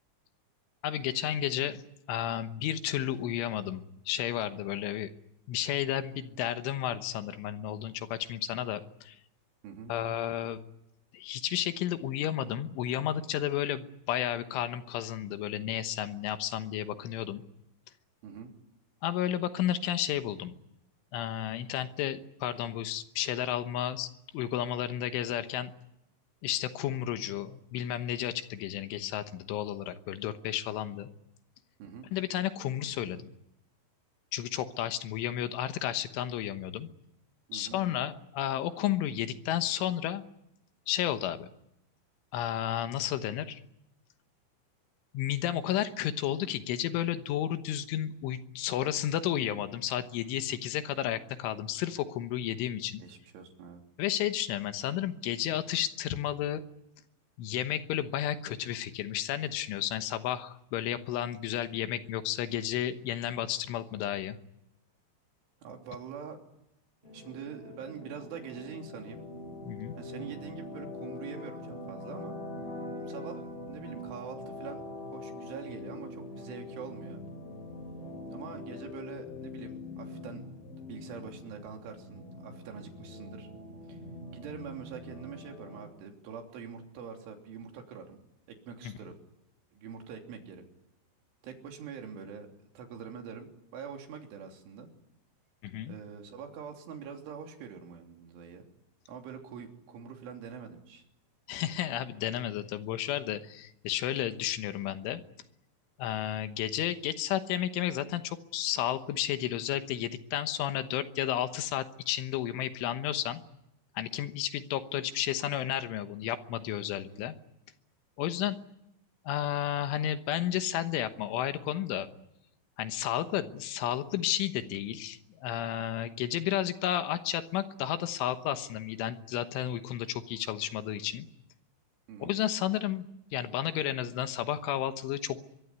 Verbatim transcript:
Abi geçen gece aa, bir türlü uyuyamadım. Şey vardı böyle bir, bir şeyden bir derdim vardı sanırım. Hani ne olduğunu çok açmayayım sana da. Hı hı. Aa, hiçbir şekilde uyuyamadım. Uyuyamadıkça da böyle bayağı bir karnım kazındı. Böyle ne yesem ne yapsam diye bakınıyordum. Hı hı. Ama böyle bakınırken şey buldum. Aa, internette pardon bu bir şeyler alma uygulamalarında gezerken işte kumrucu bilmem neci açıktı gecenin geç saatinde doğal olarak böyle dört beş falandı. Hı hı. Ben de bir tane kumru söyledim. Çünkü çok da açtım uyuyamıyordum. Artık açlıktan da uyuyamıyordum. Hı hı. Sonra aa, o kumruyu yedikten sonra şey oldu abi. Aa, nasıl denir? Midem o kadar kötü oldu ki gece böyle doğru düzgün uy sonrasında da uyuyamadım. Saat yediye sekize kadar ayakta kaldım. Sırf o kumruyu yediğim için. Geçmiş olsun abi. Ve şey düşünüyorum ben sanırım gece atıştırmalı yemek böyle bayağı kötü bir fikirmiş. Sen ne düşünüyorsun? Yani sabah böyle yapılan güzel bir yemek mi yoksa gece yenilen bir atıştırmalık mı daha iyi? Abi valla şimdi ben biraz da gececi insanıyım. Hı hı. Yani senin yediğin gibi böyle kumru yemiyorum çok fazla ama sabah ne bileyim kahvaltı falan hoş güzel geliyor ama çok bir zevki olmuyor. Ama gece böyle ne bileyim hafiften bilgisayar başında kalkarsın, hafiften acıkmışsındır. Giderim ben mesela kendime şey yaparım abi dedim. Dolapta yumurta varsa bir yumurta kırarım. Ekmek Hı hı. ısıtırım. Yumurta ekmek yerim. Tek başıma yerim böyle takılırım ederim. Baya hoşuma gider aslında. Hı hı. Ee, sabah kahvaltısından biraz daha hoş görüyorum o yumurtayı. Ama böyle kuy- kumru falan denemedim hiç. Abi deneme zaten boş ver de e, şöyle düşünüyorum ben de. Ee, gece geç saat yemek yemek zaten çok sağlıklı bir şey değil. Özellikle yedikten sonra dört ya da altı saat içinde uyumayı planlıyorsan hani kim hiçbir doktor hiçbir şey sana önermiyor bunu. Yapma diyor özellikle. O yüzden aa, hani bence sen de yapma. O ayrı konu da hani sağlıklı sağlıklı bir şey de değil. Ee, gece birazcık daha aç yatmak daha da sağlıklı aslında. Miden zaten uykunda çok iyi çalışmadığı için. Hı O hı. yüzden sanırım yani bana göre en azından sabah kahvaltılığı çok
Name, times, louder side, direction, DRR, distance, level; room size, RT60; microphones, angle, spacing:
voice 1, 0.8-1.8 2.1-5.1 5.5-9.2 9.9-10.6 11.1-17.4 19.0-20.5 21.1-24.1 24.3-25.7 26.4-31.1 32.1-33.3 34.3-36.9 37.5-40.2 40.9-41.5 42.3-43.6 45.1-53.0 54.0-56.6 57.4-64.4 69.7-69.9 88.8-88.9 95.6-96.0 101.5-105.2 106.0-113.4 114.0-117.4 118.2-118.6 119.3-122.1 122.8-131.3 132.2-133.1 133.3-135.4, left 11 dB, 80° left, 10 dB, 3.6 m, -32 dB
voice 2, 37.5-37.8 53.0-53.8 65.6-66.4 67.1-69.2 70.0-72.4 73.0-74.8 75.1-77.2 78.3-80.5 80.9-83.5 83.9-84.0 84.3-88.2 88.5-89.2 89.7-90.6 91.4-92.5 92.8-94.9 95.8-98.7 99.1-101.0 117.1-117.3 132.1-132.3, right 7 dB, 75° right, 3 dB, 5.6 m, -44 dB
sound 1, 67.0-85.8, left 2 dB, 50° left, 8.8 m, -43 dB
24.5 x 23.5 x 9.6 m, 0.84 s
omnidirectional pair, 5.6 m